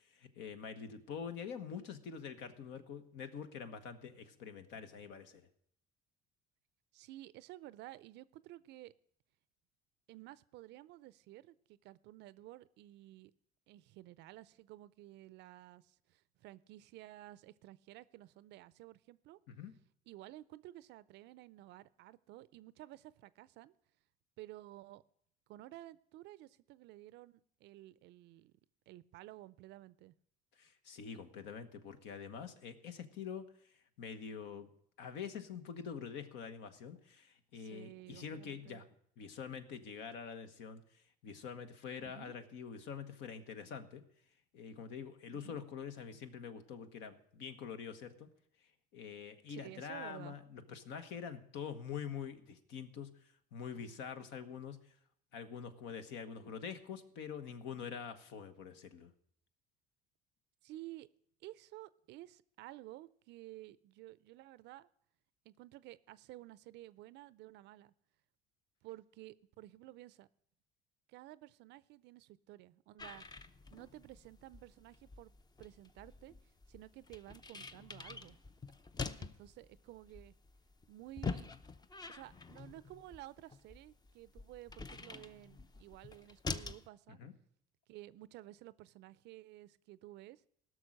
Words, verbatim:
Eh, My Little Pony, había muchos estilos del Cartoon Network que eran bastante experimentales a mi parecer. Sí, eso es verdad. Y yo encuentro que, es más, podríamos decir que Cartoon Network y en general, así como que las franquicias extranjeras que no son de Asia, por ejemplo, Ujú. igual encuentro que se atreven a innovar harto y muchas veces fracasan, pero con Hora de Aventura yo siento que le dieron el, el, el palo completamente. Sí, completamente, porque además eh, ese estilo medio, a veces un poquito grotesco de animación, eh, Sí, hicieron que completamente. ya visualmente llegara la atención, visualmente fuera Ujú. atractivo, visualmente fuera interesante. Eh, como te digo, el uso de los colores a mí siempre me gustó porque era bien colorido, ¿cierto? Eh, y Sí, la eso es verdad. trama, los personajes eran todos muy, muy distintos, muy bizarros algunos, algunos, como decía, algunos grotescos, pero ninguno era fome, por decirlo. Sí, eso es algo que yo, yo la verdad encuentro que hace una serie buena de una mala. Porque, por ejemplo, piensa, cada personaje tiene su historia. Onda, no te presentan personajes por presentarte, sino que te van contando algo. Entonces es como que muy... O sea, no, no es como la otra serie que tú puedes, por ejemplo, en, igual en Scooby-Doo pasa, Ujú. que muchas veces los personajes que tú ves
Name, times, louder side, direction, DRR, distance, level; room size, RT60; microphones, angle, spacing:
voice 1, 0.0-5.5 19.5-19.7 30.6-34.7 35.0-38.8 39.2-44.0 44.5-48.3 48.9-54.9 55.3-59.1 87.1-87.3, left 7 dB, 70° left, 9 dB, 1.1 m, -46 dB
voice 2, 6.9-8.9 10.1-13.3 13.7-19.4 20.1-23.7 24.4-25.0 25.5-28.5 28.9-30.1 37.5-38.8 42.0-42.3 45.3-45.6 49.5-50.4 56.4-56.6 60.6-61.1 61.4-64.9 65.4-67.9 68.8-70.3 71.1-73.2 73.7-75.3 75.6-76.3 76.7-78.4 79.2-80.3 80.9-81.5 82.1-87.2 87.9-90.4, right 16 dB, 65° right, 18 dB, 0.5 m, -53 dB
sound 1, 73.0-86.9, left 4 dB, 20° left, 0.7 m, -46 dB
16.0 x 6.3 x 6.4 m, 0.68 s
supercardioid pair, 75°, 19 cm